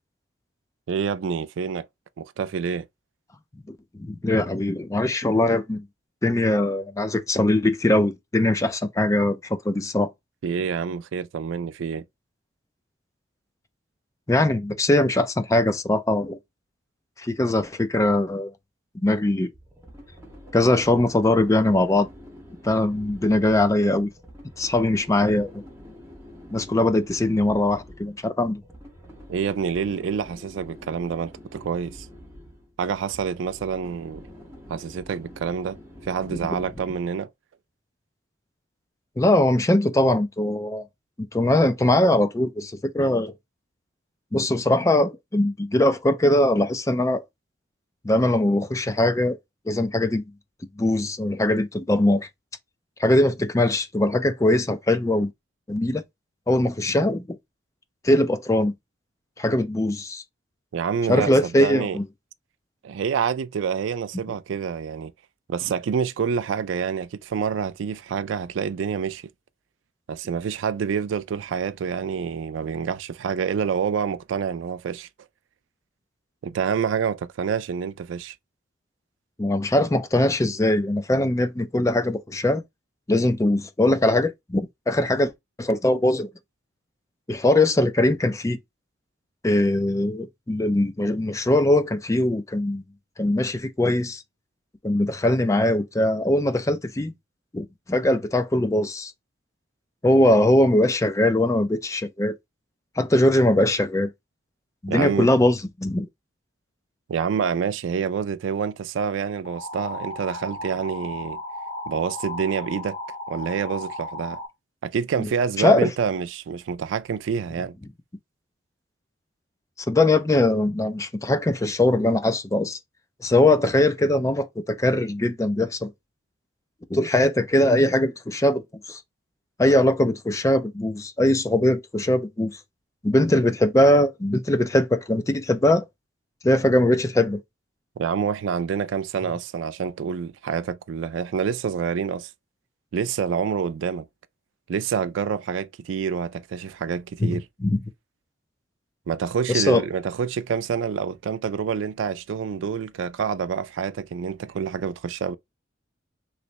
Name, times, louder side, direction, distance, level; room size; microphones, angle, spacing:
voice 1, 0.9-1.9 2.2-2.9 10.4-12.0 29.3-32.1 32.8-34.2 34.7-35.8 36.0-37.3 60.7-62.0 62.8-65.1 65.5-69.2 70.1-75.1 76.4-78.3 104.9-105.3 107.1-111.4 111.9-113.0 113.3-114.4 114.8-117.7 138.0-142.3 142.9-144.0 144.7-147.4 149.1-155.4, right 6 dB, 85° right, 0.3 m, -27 dB
voice 2, 3.7-5.9 6.2-10.1 14.3-16.4 17.2-18.5 18.9-19.5 20.5-22.1 22.6-24.1 24.6-25.6 26.5-28.6 36.3-36.6 39.2-40.8 41.3-43.3 44.3-47.2 48.0-49.4 49.7-50.2 50.8-52.3 53.0-55.3 55.7-56.0 56.5-57.4 58.0-58.7 59.4-60.2 61.1-62.1 79.4-82.6 83.1-85.3 85.6-86.3 87.3-88.6 89.4-92.8 93.2-94.2 94.8-97.1 97.5-99.1 100.0-102.3 103.0-104.1 104.8-106.1 115.2-115.3 115.6-115.9 119.9-122.8 123.2-125.9 126.9-129.0 129.6-132.6 133.0-135.8 136.4-137.4 147.2-147.8 149.5-149.8, left 1 dB, 15° left, 0.4 m, -21 dB
sound 1, 19.5-37.2, equal, 15° right, 1.4 m, -46 dB
sound 2, 109.4-114.5, left 1 dB, 55° left, 1.1 m, -35 dB
3.2 x 3.0 x 2.7 m
head